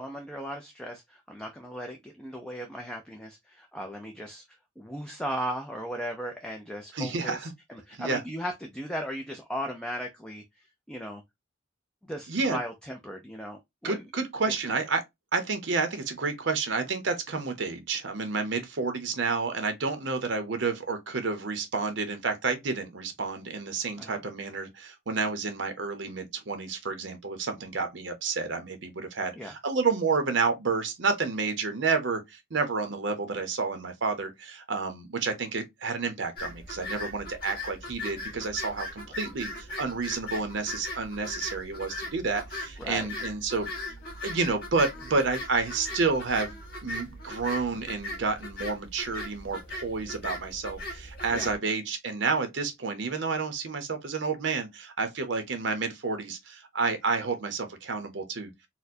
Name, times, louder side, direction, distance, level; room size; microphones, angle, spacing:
voice 1, 0.0-4.4 4.8-10.4 10.9-11.2 12.1-14.0 14.5-14.8 24.0-24.2 29.4-29.5 42.8-43.1 51.3-51.5, equal, 5° left, 0.4 m, -37 dB
voice 2, 6.9-7.5 8.0-8.2 12.3-12.6 13.8-15.0 15.3-43.7 44.2-46.6 46.8-58.5, right 4 dB, 65° right, 0.8 m, -30 dB
sound 1, 36.4-51.5, left 2 dB, 50° left, 1.5 m, -39 dB
4.2 x 2.2 x 2.6 m
head